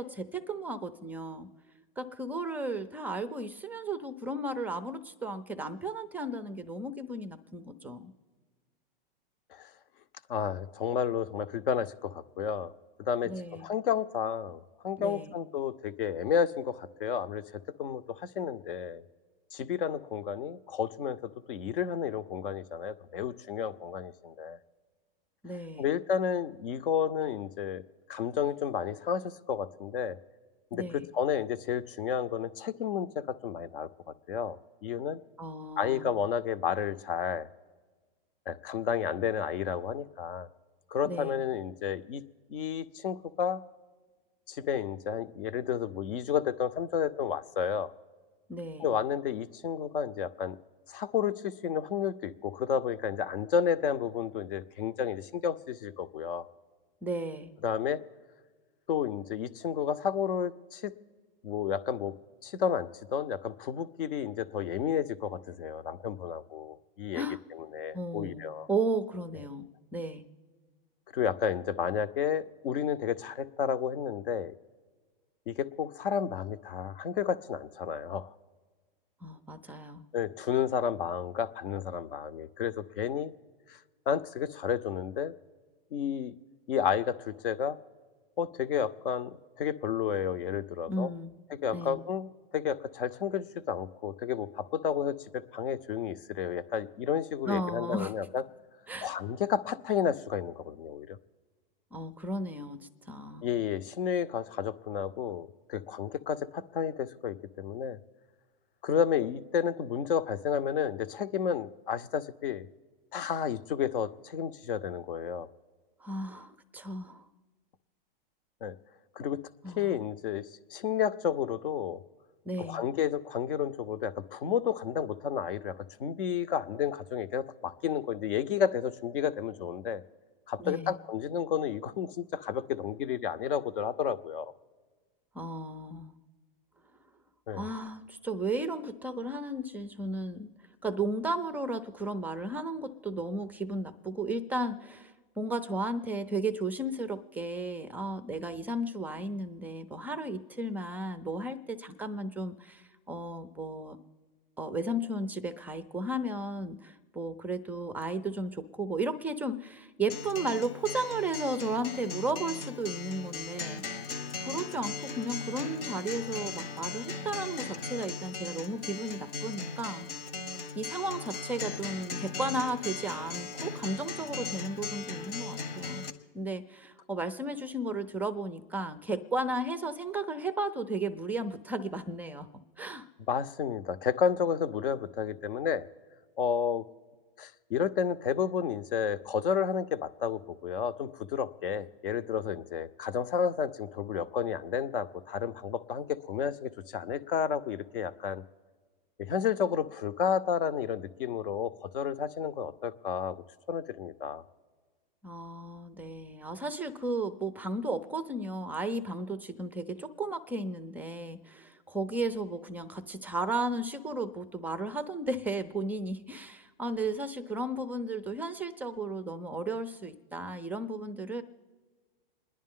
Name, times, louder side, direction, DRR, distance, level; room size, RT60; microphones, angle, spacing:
voice 1, 0.0-1.5 2.0-8.1 13.2-13.7 15.0-15.4 25.4-25.9 30.7-31.1 35.4-36.1 41.0-41.4 48.5-48.9 57.0-57.5 67.1-67.4 67.9-70.3 79.2-80.1 90.9-91.4 91.7-92.0 97.5-98.1 98.9-99.1 101.9-103.5 116.0-117.3 119.6-120.0 122.5-122.8 130.6-131.0 135.3-136.2 137.5-140.5 140.8-154.0 154.6-163.8 164.4-170.1 170.7-176.1 176.3-182.5 182.8-183.1 205.2-221.4, right 2 dB, 5° right, 12 dB, 0.4 m, -34 dB
voice 2, 10.3-12.7 13.0-19.0 19.5-24.6 25.8-27.8 28.1-30.2 30.7-33.9 34.3-35.2 35.8-37.5 38.5-40.5 40.9-42.2 42.5-43.6 44.5-47.9 48.8-50.6 50.9-56.4 57.6-58.0 58.9-60.9 61.4-62.2 62.4-67.2 67.5-68.7 71.1-74.5 75.5-78.3 80.1-83.3 83.7-83.8 84.1-85.3 85.9-86.3 86.7-87.8 88.4-91.1 91.5-95.2 95.5-98.4 99.0-101.2 103.4-108.0 108.8-112.6 113.1-115.5 118.6-118.8 119.2-119.4 119.7-122.0 122.6-130.0 130.5-134.5 137.5-137.6 183.3-185.9 186.4-186.8 187.4-198.4 199.2-204.4, left 8 dB, 65° left, 13 dB, 0.8 m, -31 dB
Acoustic guitar, 160.1-176.1, left 4 dB, 80° left, 1.2 m, -38 dB
28.0 x 10.5 x 3.7 m, 1.4 s
hypercardioid pair, 130°, 29 cm